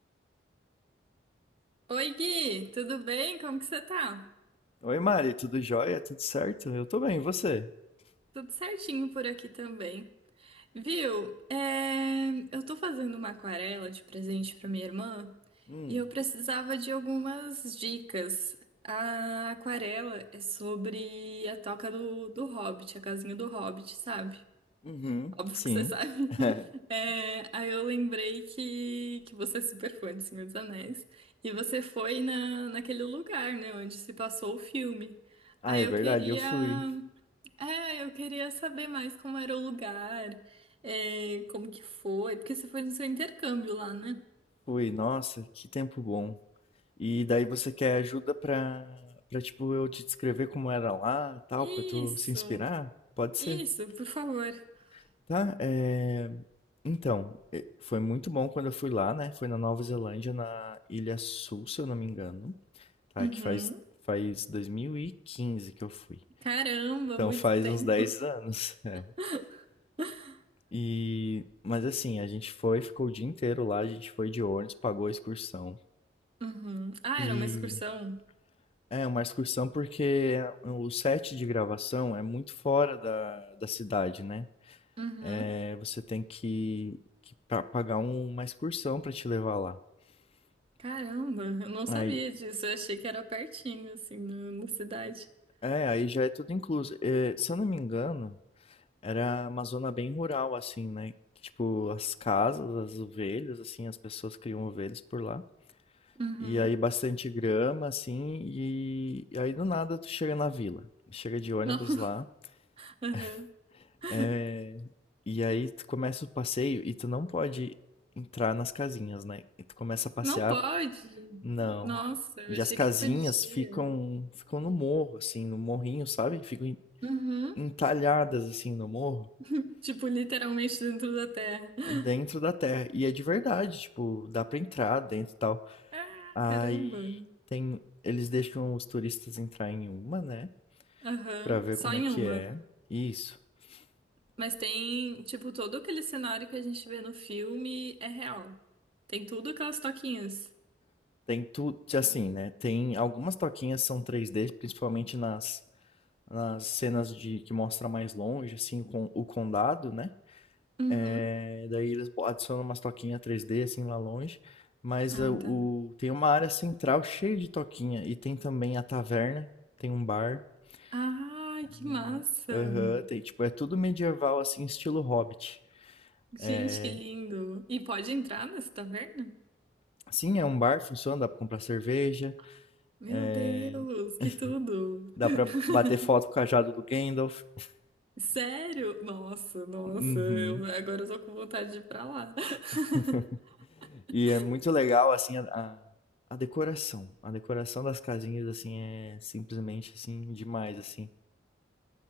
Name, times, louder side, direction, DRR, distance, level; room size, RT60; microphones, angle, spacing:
voice 1, 1.9-4.2 8.3-10.1 10.4-15.3 15.9-18.5 18.8-24.4 25.4-26.6 26.9-35.2 35.4-37.0 37.6-44.2 51.6-52.7 53.4-54.6 63.2-63.8 66.4-68.1 69.2-69.6 70.0-70.4 76.4-78.2 85.0-85.5 90.8-95.3 106.2-106.7 111.7-112.1 112.8-113.5 114.0-114.3 120.2-123.9 127.0-127.6 129.5-132.1 135.9-137.3 141.0-142.5 144.4-148.6 149.1-150.5 160.8-161.2 165.1-165.6 170.9-173.1 176.3-179.3 183.0-185.8 188.2-193.2 194.3-194.5, right 3 dB, 30° right, 10 dB, 0.8 m, -35 dB
voice 2, 4.8-7.7 15.7-16.0 24.8-25.9 26.4-26.6 35.6-36.8 44.7-46.4 47.0-52.9 53.2-53.6 55.3-56.4 56.8-62.9 63.2-63.6 64.1-66.2 67.2-69.0 70.7-75.8 77.2-77.8 78.9-84.8 85.2-87.0 87.5-89.8 91.9-92.2 95.6-98.4 98.7-98.8 99.0-101.1 101.6-105.4 106.4-110.8 111.1-112.2 113.1-113.3 114.1-114.9 115.3-117.7 118.2-119.4 119.8-120.6 121.4-121.9 122.5-126.8 127.6-129.3 131.9-135.8 136.4-136.9 137.5-140.5 141.5-142.6 142.9-143.4 143.7-143.8 151.3-155.6 156.3-160.4 160.9-169.5 169.8-170.4 170.7-170.9 171.8-172.2 172.5-176.1 176.4-177.0 180.1-182.6 183.1-183.8 184.2-184.3 185.2-187.7 189.9-190.6 192.9-193.2 193.8-195.8 196.3-201.1, left 3 dB, 30° left, 12 dB, 0.4 m, -31 dB
21.0 x 8.4 x 6.0 m, 1.0 s
head